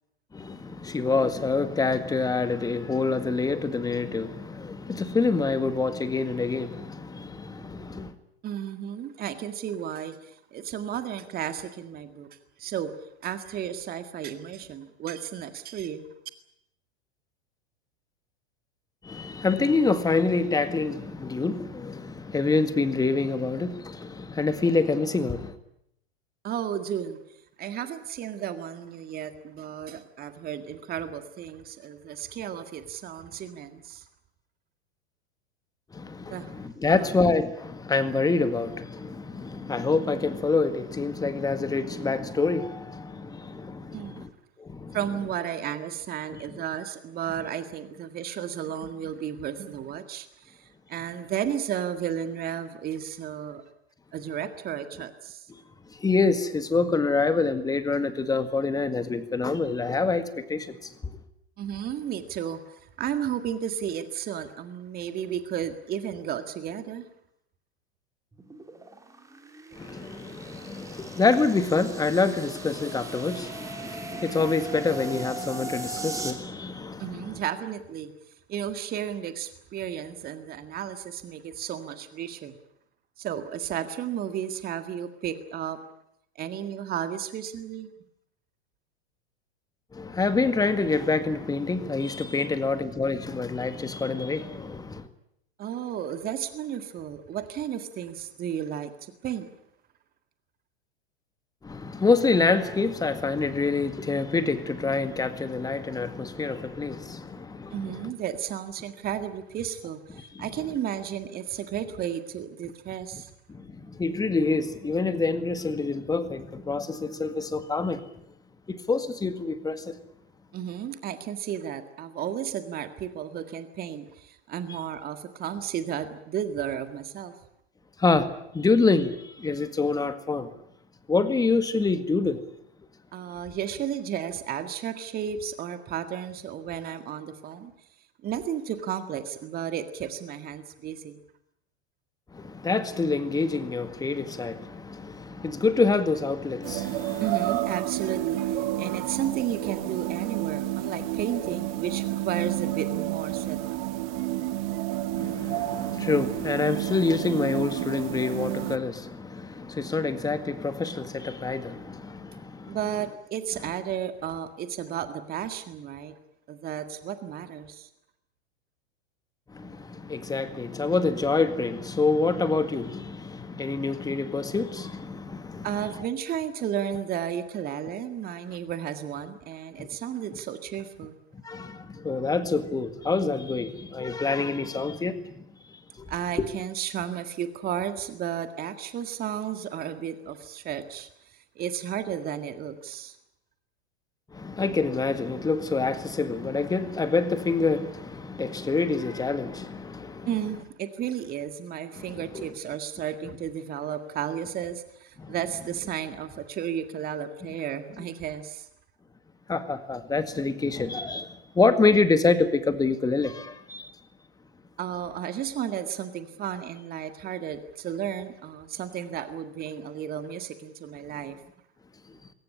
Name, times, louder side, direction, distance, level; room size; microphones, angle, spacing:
voice 1, 0.3-8.1 19.0-25.5 35.9-44.3 44.6-45.0 46.3-46.6 55.5-55.6 55.9-61.1 69.7-77.4 89.9-95.1 101.6-108.1 110.1-110.5 113.1-113.2 113.5-118.0 118.7-120.0 128.0-130.5 131.1-132.4 142.3-147.2 155.1-162.8 169.5-175.9 179.8-179.9 181.4-186.1 194.3-200.3 201.9-202.5 205.2-205.3 209.5-213.9 222.1-222.2, left 4 dB, 10° left, 1.9 m, -27 dB
voice 2, 8.4-12.9 13.2-16.1 26.4-27.2 27.6-34.0 36.3-36.5 36.9-37.2 43.9-44.2 44.9-53.6 54.1-55.5 61.6-67.1 77.0-78.1 78.5-82.6 83.2-85.8 86.4-87.9 95.6-99.5 107.7-113.3 120.5-127.3 133.1-137.7 138.2-141.2 147.2-153.8 162.7-166.1 166.5-167.9 175.6-181.2 186.1-191.1 191.6-193.2 200.3-208.7 214.8-221.4, right 9 dB, 30° right, 1.9 m, -33 dB
sound 1, 68.3-76.3, right 3 dB, 10° right, 2.9 m, -39 dB
sound 2, 146.6-158.8, right 16 dB, 45° right, 1.2 m, -30 dB
21.5 x 18.5 x 9.8 m
figure-of-eight pair, 90°, 32 cm